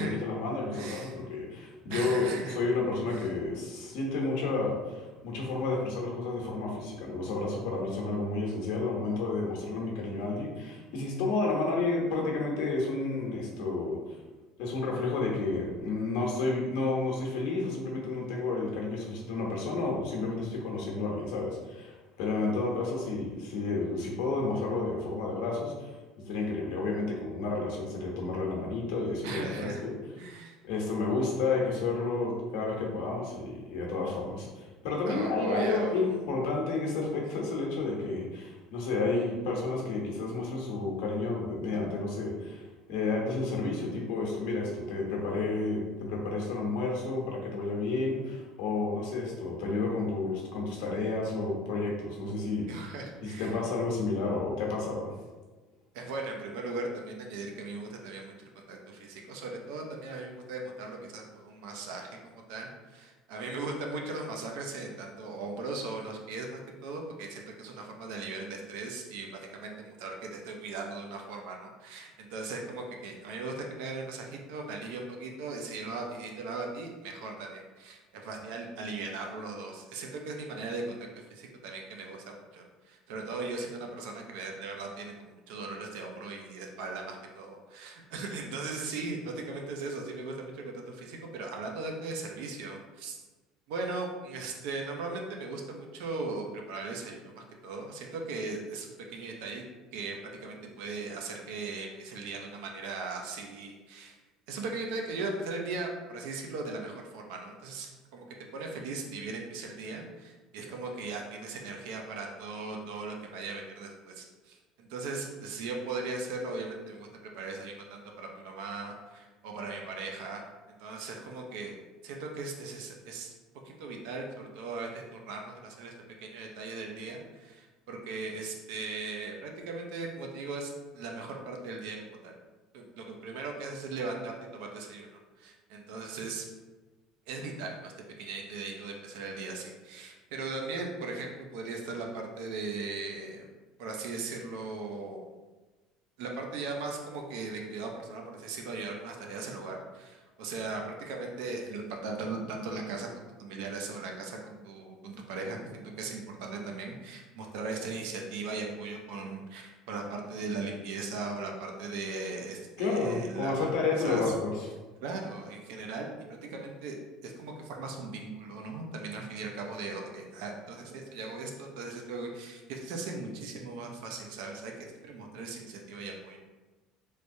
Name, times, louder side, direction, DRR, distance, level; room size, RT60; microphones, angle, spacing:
voice 1, 0.0-14.0 14.6-25.9 26.2-29.9 30.6-52.7 53.2-55.1 162.8-164.7, left 3 dB, 75° left, -1 dB, 0.9 m, -31 dB
voice 2, 0.7-1.1 1.9-2.6 3.1-3.3 29.2-29.8 30.2-30.6 35.0-36.1 52.7-53.6 55.9-93.2 93.7-99.6 99.9-104.2 104.5-108.3 108.5-117.1 117.3-121.7 122.0-123.3 123.6-125.9 126.2-132.3 132.7-135.1 135.4-136.5 137.3-143.5 143.8-145.3 146.2-164.3 165.0-166.9 167.2-176.4, right 3 dB, 80° right, 2 dB, 0.6 m, -38 dB
3.2 x 3.2 x 2.6 m, 1.2 s
cardioid pair, 160°, 0 cm